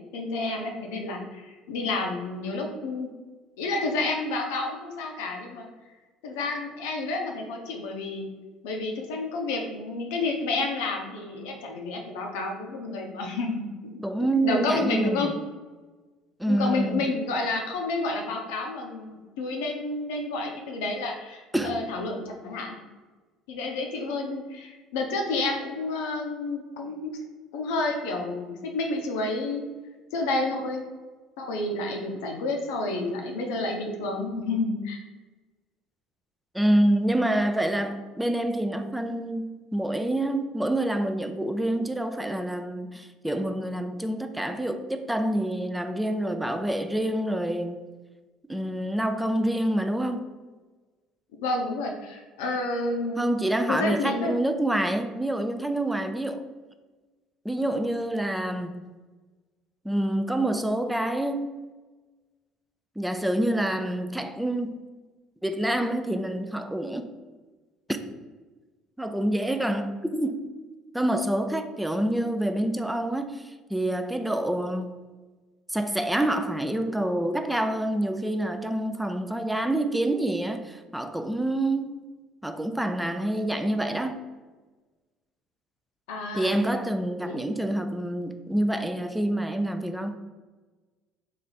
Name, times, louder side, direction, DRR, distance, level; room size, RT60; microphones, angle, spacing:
voice 1, 0.1-3.1 3.6-5.7 6.2-8.3 8.6-15.3 16.5-22.8 23.5-27.1 27.5-29.6 30.1-30.8 31.4-35.0 51.4-53.2 53.7-54.3 86.1-86.6 87.2-87.4, left 2 dB, 75° left, 2 dB, 0.6 m, -30 dB
voice 2, 14.0-15.3 16.4-17.0 21.5-21.8 36.5-47.9 48.5-50.3 53.2-56.4 57.4-58.9 59.8-61.5 63.0-64.8 65.4-67.1 69.0-70.4 70.9-73.4 73.7-75.0 75.7-81.9 82.4-84.2 86.3-90.2, right 1 dB, 5° right, 8 dB, 0.4 m, -27 dB
3.2 x 2.6 x 3.9 m, 1.3 s
hypercardioid pair, 65°, 0 cm